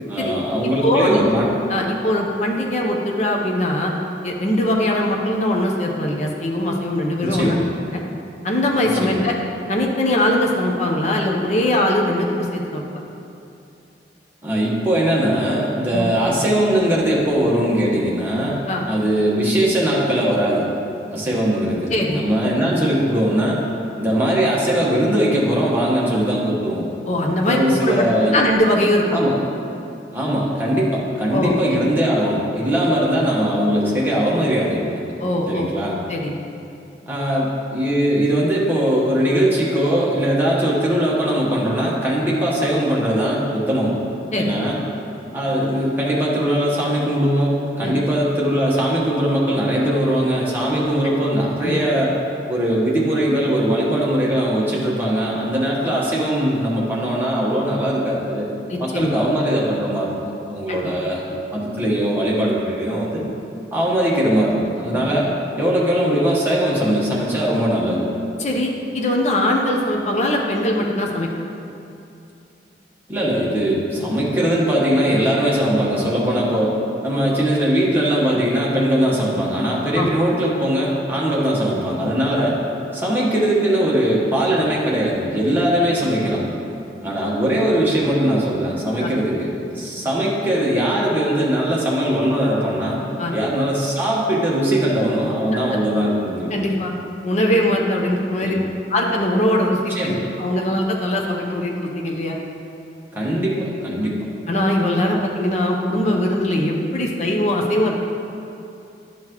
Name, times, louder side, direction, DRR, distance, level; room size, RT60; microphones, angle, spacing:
voice 1, 0.0-1.7 7.2-7.6 8.8-9.2 14.4-18.6 18.9-20.6 21.1-23.6 24.0-26.9 27.5-28.4 29.1-29.3 30.1-35.0 35.5-35.9 37.1-43.9 44.4-44.8 45.3-52.1 52.5-58.5 58.8-60.2 60.5-61.2 61.5-63.2 63.7-65.3 65.6-68.1 73.1-76.7 77.0-82.5 82.9-86.4 87.0-89.5 89.7-93.0 93.3-96.5 98.5-98.6 99.9-100.2 103.1-104.1, equal, 10° right, -5 dB, 1.2 m, -20 dB
voice 2, 0.8-1.3 1.7-3.9 4.2-7.6 7.9-8.0 8.4-9.3 9.7-12.8 15.9-16.1 18.7-18.8 21.9-22.2 27.1-28.0 28.3-29.2 31.3-31.6 35.2-35.7 36.1-36.3 44.3-44.5 47.8-48.0 51.6-51.8 58.7-59.1 60.7-60.9 64.9-65.1 68.4-71.3 79.9-80.1 89.0-89.1 93.2-93.3 96.5-96.9 97.2-98.5 98.9-102.4 104.5-107.9, left 1 dB, 40° left, 0 dB, 0.7 m, -21 dB
11.5 x 5.7 x 3.0 m, 2.7 s
head